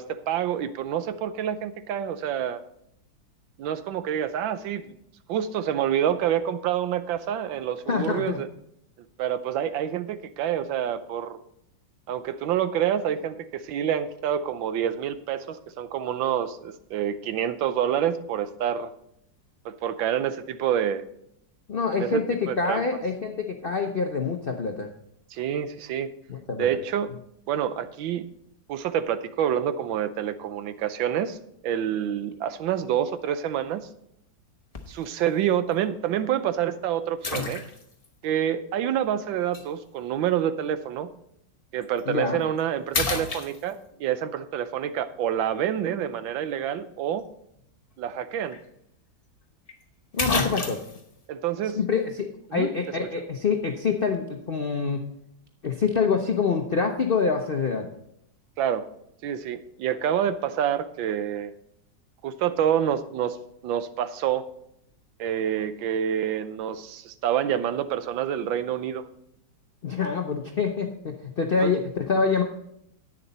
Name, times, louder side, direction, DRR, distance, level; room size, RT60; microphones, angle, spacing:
voice 1, 0.0-2.6 3.6-4.9 5.3-8.5 9.2-11.4 12.1-18.9 19.6-21.0 21.9-22.8 25.3-26.1 26.6-27.1 27.5-28.2 28.7-31.4 31.6-33.9 34.9-37.6 38.2-41.1 41.7-47.2 48.0-48.6 51.3-51.8 52.5-52.7 58.6-58.9 59.2-61.5 62.2-63.4 63.6-64.4 65.2-69.0 71.6-71.8, right 9 dB, 90° right, 12 dB, 1.5 m, -27 dB
voice 2, 7.9-8.4 21.7-24.9 26.3-26.7 42.1-42.4 50.1-50.8 51.7-55.0 55.6-57.9 69.8-72.4, left 5 dB, 65° left, 3 dB, 0.5 m, -26 dB
sound 1, 34.7-35.1 35.7-35.8 37.2-38.1 39.5-39.7 41.8-42.0 42.4-42.6 42.9-44.0 48.1-48.2 48.5-48.6 49.7-49.8 50.2-51.0, left 3 dB, 30° left, 0.7 m, -29 dB
11.0 x 8.9 x 4.1 m, 0.75 s
omnidirectional pair, 2.0 m